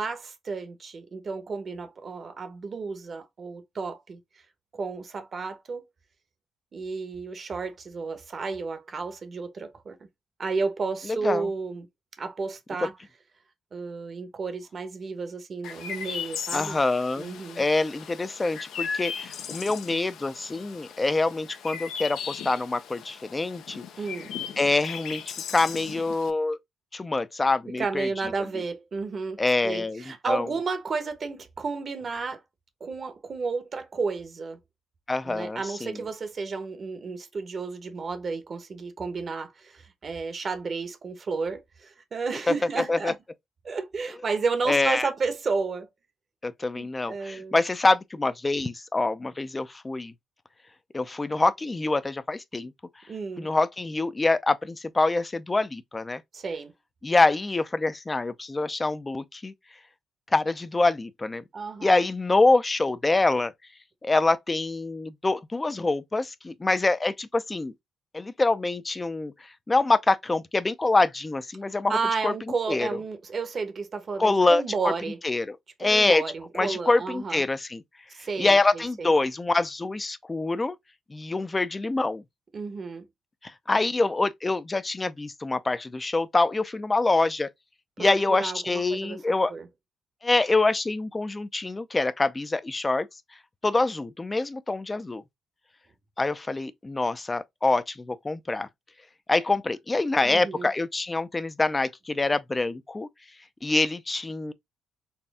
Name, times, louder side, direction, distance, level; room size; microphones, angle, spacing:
voice 1, 0.0-4.2 4.7-5.8 6.7-10.0 10.4-11.9 12.2-12.9 13.7-16.8 17.2-17.6 24.0-24.3 27.7-32.4 32.8-34.6 35.2-43.2 43.6-45.9 46.8-47.6 53.1-53.5 56.3-56.7 61.5-62.0 71.7-75.2 75.8-77.4 78.1-79.1 82.5-83.0 88.0-89.2 89.5-89.7 100.2-100.7, right 4 dB, 45° right, 1.0 m, -32 dB
Chirp tweet, 15.6-26.3, left 7 dB, 75° left, 0.7 m, -37 dB
voice 2, 16.5-23.8 24.6-26.6 26.9-28.1 29.4-30.5 35.1-36.1 42.9-43.1 44.7-45.1 46.4-50.1 50.9-52.7 53.4-56.2 57.0-59.5 60.3-61.4 61.8-63.5 64.0-67.7 68.1-69.3 69.7-72.0 72.2-72.3 72.7-72.9 74.2-74.9 75.2-76.2 76.5-77.8 78.4-80.8 81.1-82.2 83.4-87.5 88.0-89.5 90.2-93.1 93.6-95.2 96.2-98.7 99.3-103.1 103.6-104.5, left 3 dB, 20° left, 0.5 m, -25 dB
4.2 x 2.3 x 3.4 m
cardioid pair, 90°, 0 cm